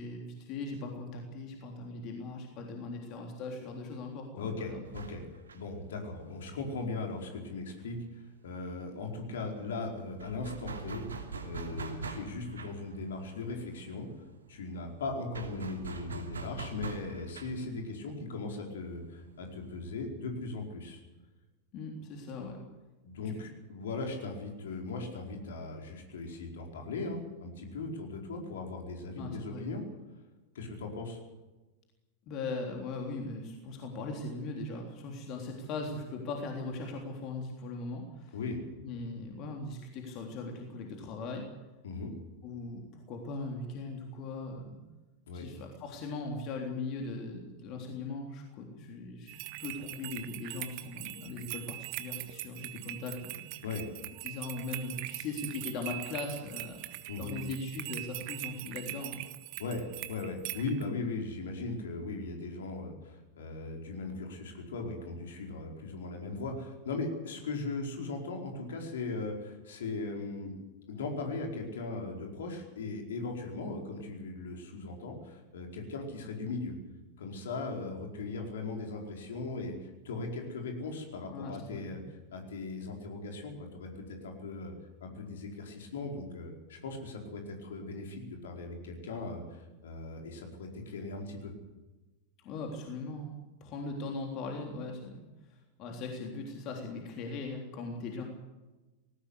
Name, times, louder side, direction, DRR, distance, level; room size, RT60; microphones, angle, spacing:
voice 1, 0.0-4.8 21.7-22.6 23.2-23.4 29.2-29.6 32.3-38.4 38.8-41.5 42.4-44.8 45.3-53.4 54.2-59.2 81.3-82.0 92.4-93.3 93.6-98.2, left 3 dB, 40° left, 2 dB, 3.6 m, -39 dB
voice 2, 4.4-5.2 5.5-14.1 14.5-21.0 23.0-29.8 30.5-31.2 38.3-38.6 41.8-42.1 45.3-45.5 53.6-53.9 57.1-57.4 59.6-70.5 70.9-76.7 77.2-82.0 82.3-84.7 85.0-91.5, left 3 dB, 60° left, 2 dB, 4.7 m, -38 dB
sound 1, 4.8-8.3 8.5-8.6 8.9-19.9, right 3 dB, 70° right, 2.7 m, -44 dB
sound 2, 49.3-60.8, right 17 dB, 45° right, 1.5 m, -42 dB
19.0 x 18.5 x 8.2 m, 1.1 s
figure-of-eight pair, 90°, 0 cm